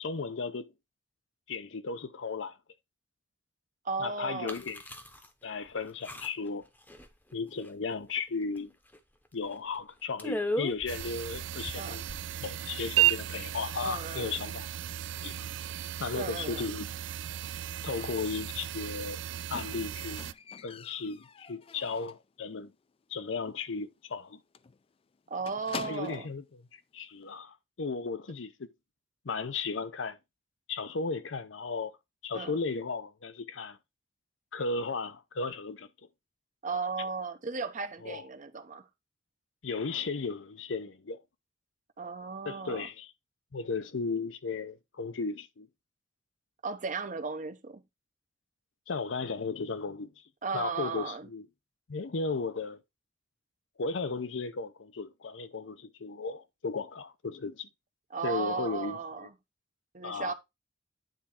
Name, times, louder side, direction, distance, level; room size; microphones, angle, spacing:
voice 1, 0.0-0.7 1.5-2.6 4.0-4.8 5.4-6.7 7.3-8.7 9.3-12.0 12.4-14.7 15.2-15.5 16.0-16.9 17.8-19.2 19.5-20.2 20.6-22.7 23.1-24.4 25.8-28.7 29.2-30.2 30.7-32.0 32.2-33.8 34.5-35.9 38.0-38.2 39.6-41.2 42.4-43.1 43.5-45.7 48.9-50.1 50.5-51.5 51.9-52.8 53.8-57.7 58.2-59.3 60.0-60.3, left 4 dB, 85° left, 0.7 m, -35 dB
voice 2, 3.8-4.6 11.7-12.0 13.8-14.3 16.2-16.7 25.3-26.3 32.3-32.6 36.6-38.8 42.0-42.9 46.6-47.8 50.4-51.3 58.1-59.3 59.9-60.3, right 4 dB, 45° right, 0.8 m, -35 dB
sound 1, 4.5-5.3 5.7-5.8 6.0-6.5 6.9-7.3 7.6-8.2 8.6-8.7 8.9-9.0 9.5-9.8 10.2-12.5, left 1 dB, 10° left, 0.8 m, -37 dB
sound 2, 10.9-20.3, right 13 dB, 75° right, 0.3 m, -34 dB
Squeak, 19.5-22.3 22.6-23.0 23.3-23.4 23.8-23.9 24.2-24.3 24.5-26.4 27.2-27.3, left 5 dB, 30° left, 0.3 m, -45 dB
9.2 x 3.6 x 4.2 m
head